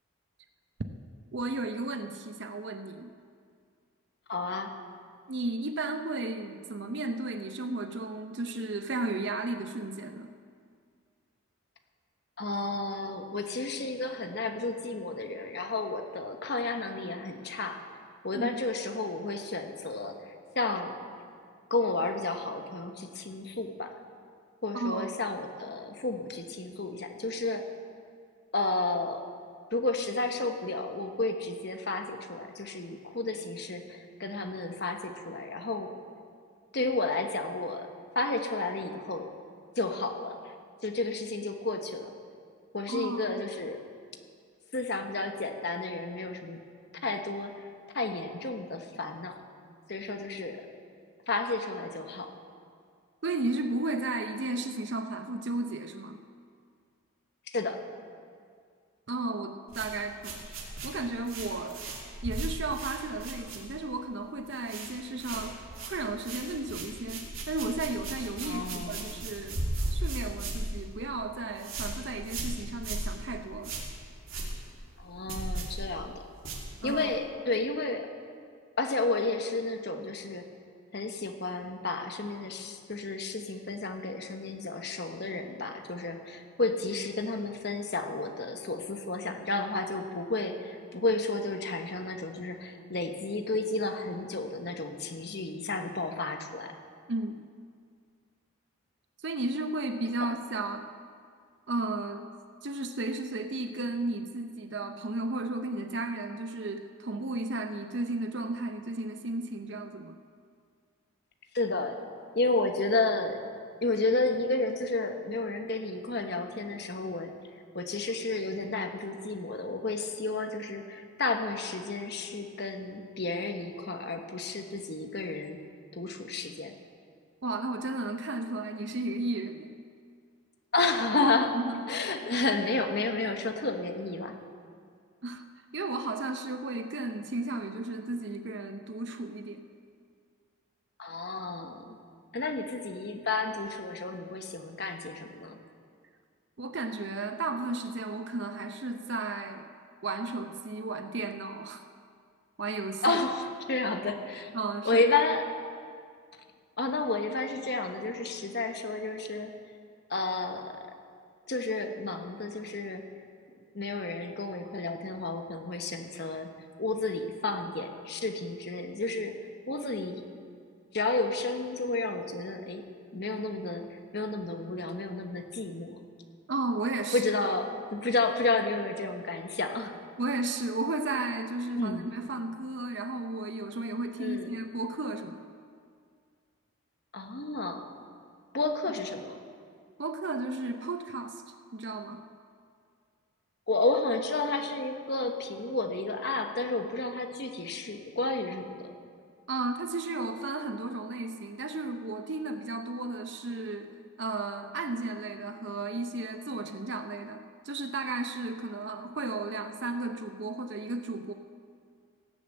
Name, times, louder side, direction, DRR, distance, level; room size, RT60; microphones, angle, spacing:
voice 1, 1.3-3.1 5.3-10.3 18.3-18.6 24.7-25.1 42.9-43.4 53.2-56.2 59.1-60.5 60.8-61.9 62.2-69.6 69.9-73.7 76.8-77.1 97.1-97.4 99.2-100.9 101.7-102.3 102.6-110.2 127.4-129.8 131.5-131.8 135.2-135.4 135.7-139.6 146.6-149.7 150.0-151.8 152.6-153.2 154.5-155.0 176.5-177.2 180.2-185.4 190.0-191.4 191.7-192.2 199.5-211.3, right 2 dB, 55° right, 7 dB, 0.6 m, -34 dB
voice 2, 4.3-4.7 12.4-17.8 18.2-21.0 21.7-23.9 24.6-27.7 28.5-29.2 29.7-36.0 36.7-37.9 38.1-39.3 39.8-40.5 40.8-42.1 42.7-43.8 44.7-46.6 47.0-47.5 47.9-49.4 49.9-50.6 51.3-52.3 57.5-57.8 68.4-69.1 75.0-76.2 76.8-78.1 78.8-80.5 80.9-96.7 100.2-100.3 111.5-112.0 112.3-113.4 113.8-117.3 117.7-125.6 125.9-126.7 130.7-131.5 131.9-134.4 141.0-142.0 142.3-145.6 153.0-154.5 154.8-155.5 156.8-159.5 160.1-160.9 161.5-163.0 163.7-166.5 166.8-169.4 169.7-170.3 170.9-172.8 173.1-176.0 177.1-179.9 181.8-182.1 184.2-184.5 187.1-187.9 188.5-189.4 193.7-198.9, left 3 dB, 50° left, 6 dB, 1.0 m, -31 dB
Cleaning a coat with a brush, 59.7-64.0 64.3-64.9 65.2-77.1, right 2 dB, 75° right, 2.7 m, -37 dB
17.5 x 6.8 x 7.8 m, 2.1 s
head